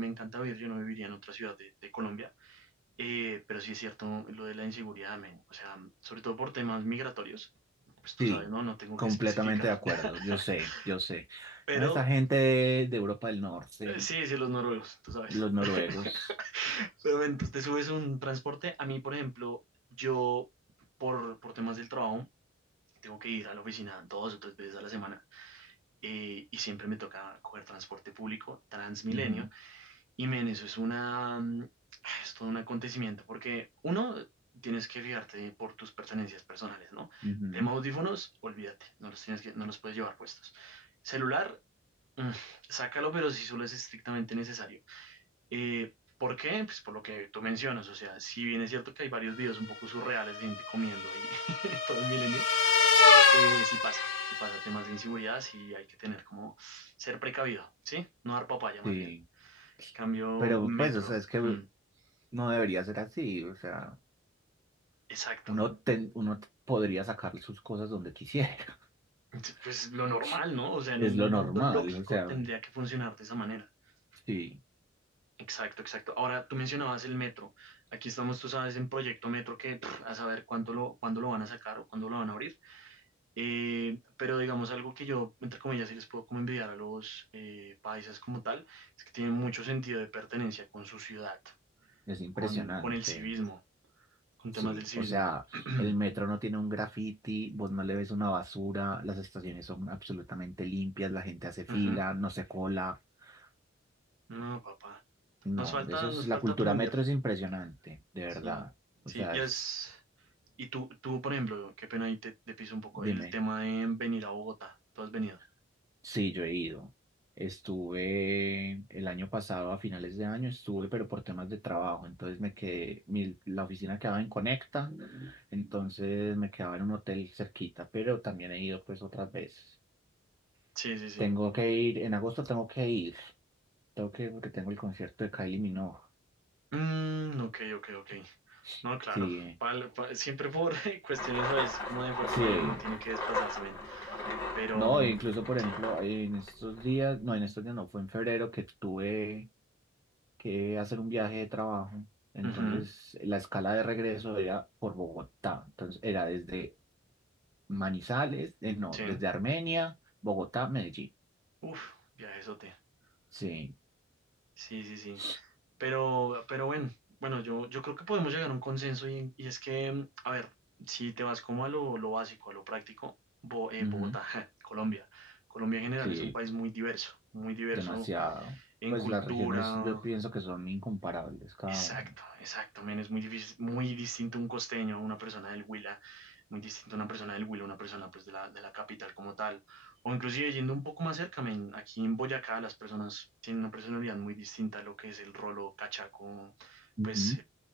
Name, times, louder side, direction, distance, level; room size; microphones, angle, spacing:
voice 1, 0.0-2.7 3.0-7.5 8.0-10.9 11.7-12.0 13.9-19.6 20.0-20.4 21.0-22.3 23.0-25.7 26.0-31.7 32.0-34.2 34.6-41.6 42.2-45.2 45.5-45.9 46.2-52.9 53.3-59.1 59.4-61.1 61.4-61.6 65.1-65.6 69.3-73.7 75.5-83.0 83.4-88.9 89.1-91.5 92.4-93.6 94.4-95.2 95.5-95.9 101.7-102.0 104.3-105.0 105.6-106.9 108.3-108.6 109.1-110.0 110.6-115.4 130.8-131.3 136.7-139.4 139.6-145.2 145.6-145.8 152.4-152.8 158.9-159.2 161.6-162.8 164.6-165.4 165.8-166.9 167.2-170.5 170.8-173.1 173.4-178.1 178.8-180.0 181.7-197.4, right 3 dB, 90° right, 0.7 m, -36 dB
voice 2, 9.0-14.1 15.3-16.3 29.1-29.4 37.2-37.7 58.8-59.2 59.8-59.9 60.4-61.6 62.3-63.9 65.5-68.8 69.6-69.7 70.2-70.4 71.0-72.4 74.3-74.6 92.1-93.3 94.6-103.0 103.3-103.5 105.4-108.7 109.1-109.4 113.0-113.3 116.0-116.9 117.4-129.6 131.2-133.3 134.0-136.0 138.6-138.8 139.1-139.5 142.3-142.8 144.7-149.5 150.4-152.1 152.3-152.9 153.2-156.7 157.7-159.9 160.2-161.1 163.3-163.7 165.2-165.4 173.8-174.2 176.0-176.3 177.7-178.6 178.9-182.1 197.0-197.4, right 1 dB, 15° right, 0.5 m, -34 dB
sound 1, 49.5-55.0, left 5 dB, 65° left, 0.8 m, -26 dB
sound 2, 141.1-147.0, left 2 dB, 15° left, 0.8 m, -37 dB
2.4 x 2.1 x 2.5 m
head